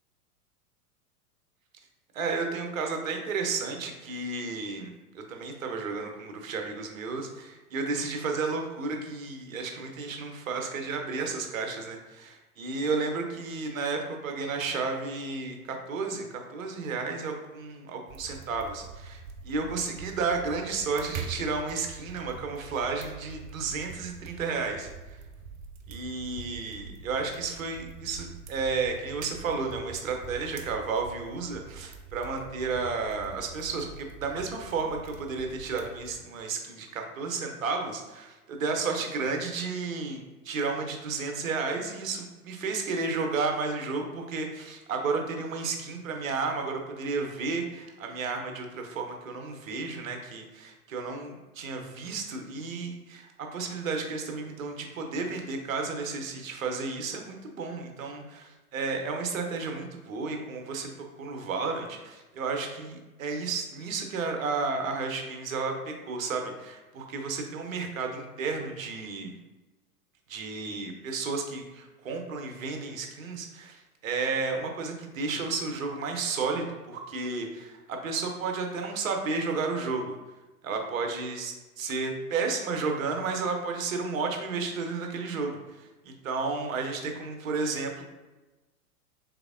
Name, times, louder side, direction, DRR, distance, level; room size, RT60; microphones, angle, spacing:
voice 1, 2.1-24.9 25.9-60.9 61.2-69.3 70.3-80.2 80.6-88.0, right 4 dB, 60° right, 3 dB, 0.9 m, -32 dB
sound 1, 18.1-36.2, right 5 dB, 35° right, 0.5 m, -44 dB
4.1 x 3.3 x 2.5 m, 1.1 s
figure-of-eight pair, 100°, 45 cm